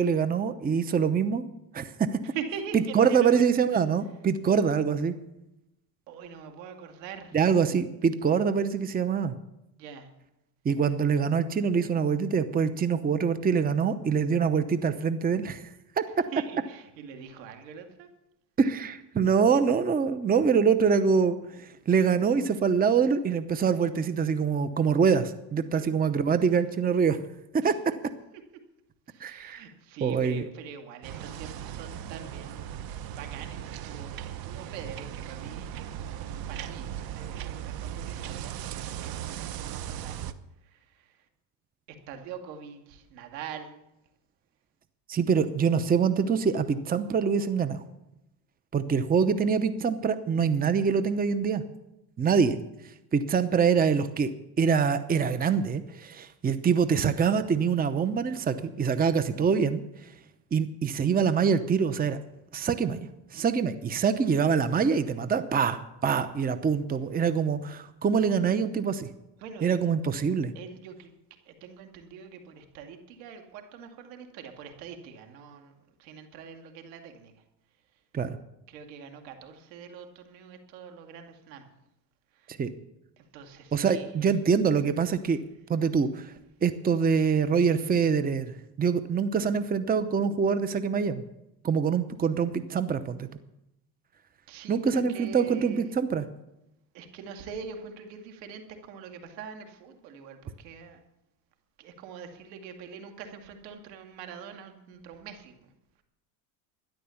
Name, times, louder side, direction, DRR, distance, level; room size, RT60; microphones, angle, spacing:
voice 1, 0.0-1.4 1.7-2.2 2.9-5.2 7.3-9.3 10.6-16.0 18.6-27.2 27.5-27.7 29.2-29.7 30.0-30.5 45.1-47.8 48.7-51.6 52.2-52.6 53.1-54.3 54.6-60.1 60.5-62.2 62.5-63.0 63.3-69.1 69.6-70.5 78.1-78.4 82.5-82.7 83.7-85.4 85.7-86.3 86.6-91.2 91.6-93.3 94.7-96.2, right 6 dB, 20° right, 12 dB, 0.8 m, -25 dB
voice 2, 2.3-3.4 3.7-3.8 6.1-7.4 9.8-10.1 16.3-18.1 25.1-25.2 25.7-25.9 29.1-32.8 33.1-35.7 36.5-40.2 40.6-41.2 42.1-43.8 69.4-69.9 70.5-71.1 71.5-75.7 76.0-77.3 78.7-81.6 82.3-82.5 83.2-84.1 94.5-95.9 96.9-101.0 101.8-105.7, right 6 dB, 85° right, 5 dB, 2.5 m, -43 dB
sound 1, 31.0-40.3, right 10 dB, 45° right, 1.0 m, -38 dB
13.0 x 11.0 x 7.2 m, 0.88 s
supercardioid pair, 105°, 49 cm